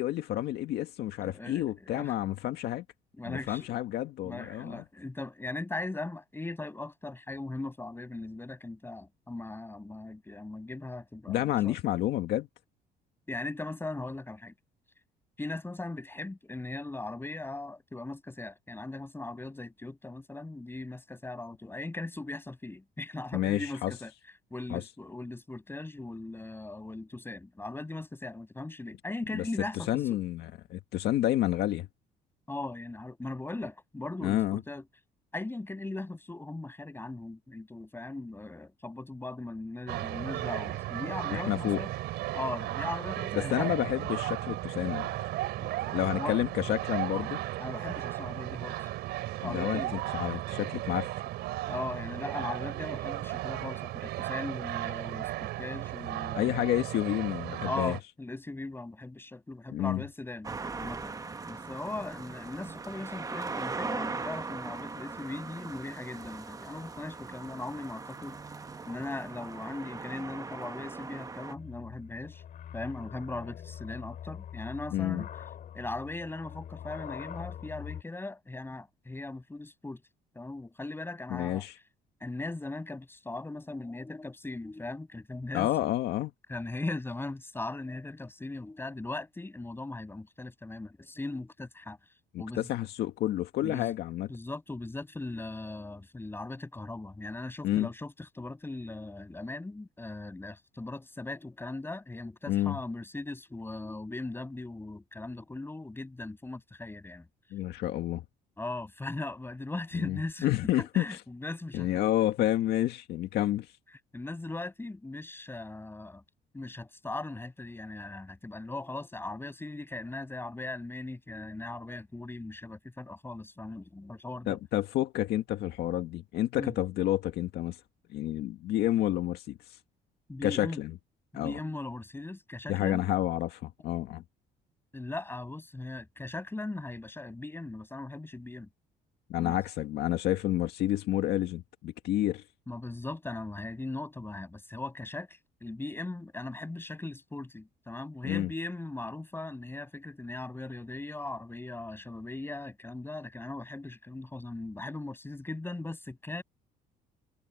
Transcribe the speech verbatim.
يقول لي فرامل اي بي اس ومش عارف ايه وبتاع، ما ما فهمش حاجه. ما مالكش. فهمش حاجه بجد والله. ما... اه. لا انت يعني انت عايز أهم ايه؟ طيب اكتر حاجة مهمة في العربية بالنسبة لك انت، اما اما اما تجيبها تبقى ده ما عنديش متظبط. معلومه بجد. يعني انت مثلا هقول لك على حاجة، في ناس مثلا بتحب ان هي العربيه تبقى ماسكه سعر. يعني عندك مثلا عربيات زي التويوتا مثلا، دي ماسكه سعر على طول ايا كان السوق بيحصل فيه ايه العربيه دي ماشي. ماسكه سعر. حصل. والس- حصل. والسبورتاج وال... والتوسان، العربيات دي ماسكه سعر، ما تفهمش ليه ايا كان ايه اللي بس بيحصل في السوق. التوسان التوسان دايما غاليه. اه يعني عر- ما انا بقول لك برضو اه. السبورتاج، ايا كان ايه اللي بيحصل في السوق هم خارج عنهم، انتوا فاهم، آه، خبطوا في بعض، ما لناش دعوه، دي عربيات احنا فوق. مثلا. اه دي عربيات مثلا بس انا ما انت. بحبش شكل التوسان لو هو هنتكلم كشكلا برضو. انا ما بحبش اصلا العربيات دي خالص، اللي هو العربيات انت انت انت شكلك معفن. اه يعني لا، العربيات دي أنا ما بحبش شكلها خالص، التوسان وال- والسبورتاج اي وال حاجه اس يو في ما اه بحبهاش. الاس يو في ما بحبش شكله، بحب العربيات امم. السيدان عامة. بس هو ال- الناس صحابي مثلا بتوع التنزانية بتعرف ان عربية الاس يو في دي مريحة جدا وكده. انا ما بقتنعش بالكلام ده، انا عمري ما اعتقد ان انا لو عندي امكانية ان انا اركب عربية اس يو في هركبها، انا ما بحبهاش فاهم. انا بحب العربيات السيدان اكتر. يعني انا مثلا امم. العربية اللي انا بفكر فعلا اجيبها، في عربية كده هي انا هي المفروض سبورتي تمام. وخلي بالك انا، ماشي. الناس زمان كانت بتستعار مثلا من ان هي تركب صيني فاهم. كانت اه. الناس، اه. اه. كان هي زمان بتستعار ان هي تركب صيني وبتاع. دلوقتي الموضوع ما هيبقى مختلف تماما، الصين مكتسحه. وبز... مكتسح السوق كله في كل وبز... حاجه عامه. بالظبط، وبالذات في ال... في العربيات الكهرباء. يعني انا شفت، لو امم. شفت اختبارات ال... الامان، آه، اختبارات الثبات والكلام ده، هي مكتسحه امم. مرسيدس و... وبي ام دبليو والكلام ده كله جدا فوق ما تتخيل يعني. ما شاء الله. اه فانا بقى دلوقتي مم. الناس الناس مش يعني هت... اه فاهم ماشي يعني كمل. الناس دلوقتي مش آه، مش هتستعار من الحته دي. يعني هتبقى اللي هو خلاص عربيه صيني دي كانها زي عربيه الماني، كانها عربيه كوري، مش هيبقى في فرق خالص فاهم في الحوار ده. طب طب فكك انت في الحوارات دي، انت مم. كتفضيلاتك انت مثلا يعني بي ام ولا مرسيدس بي ام كشكلا؟ بي اه. ام ولا مرسيدس دي حاجة انا كشكلا؟ حابب اعرفها. اه. اه. لا بص، هي كشكلا هيبقى شا... بي ام، بس انا ما بحبش البي ام. انا عكسك بقى، انا شايف المرسيدس مور اليجنت بكتير. ما بالظبط، انا ما هي دي النقطة بقى. بس هو كشكل البي ام انا بحب الشكل السبورتي تمام. وهي امم. البي ام معروفة ان هي فكرة ان هي عربية رياضية، عربية شبابية، الكلام ده. لكن انا ما بحبش الكلام ده خالص. انا بحب المرسيدس جدا بس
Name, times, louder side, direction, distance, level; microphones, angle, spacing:
voice 1, 0.0-2.8 3.3-4.8 11.3-12.5 23.3-23.9 24.7-24.8 29.3-29.4 29.9-31.9 34.2-34.6 41.3-41.8 43.4-45.1 45.9-47.4 49.4-51.1 56.3-58.0 59.7-60.0 74.9-75.2 81.3-81.8 85.5-86.3 92.3-94.3 97.6-97.9 102.5-102.8 107.5-108.2 109.9-111.1 111.7-113.7 124.5-127.8 128.1-129.6 130.4-130.9 131.3-131.6 132.7-134.2 139.3-142.4 148.2-148.5, left 13 dB, 75° left, 2.0 m, -29 dB
voice 2, 1.2-2.1 3.2-3.8 4.2-11.8 13.3-14.5 15.4-24.1 24.5-30.2 32.5-34.8 35.3-41.9 42.3-43.7 45.6-46.4 47.1-47.3 47.6-48.9 49.4-49.9 51.7-56.6 57.7-61.1 61.5-68.4 68.9-72.4 72.7-75.3 75.7-80.0 80.4-81.6 82.2-85.7 86.5-92.0 92.4-92.7 93.6-93.9 94.3-107.3 108.6-110.5 110.8-112.0 114.1-116.2 116.5-124.6 126.5-126.8 130.3-130.8 131.3-133.0 134.9-138.7 139.3-139.6 142.7-156.4, left 2 dB, 15° left, 7.0 m, -39 dB
sound 1, 39.9-58.0, right 16 dB, 80° right, 4.5 m, -35 dB
sound 2, 60.4-71.5, right 4 dB, 20° right, 1.0 m, -40 dB
sound 3, 71.5-78.0, left 9 dB, 55° left, 4.4 m, -44 dB
cardioid pair, 110°, 17 cm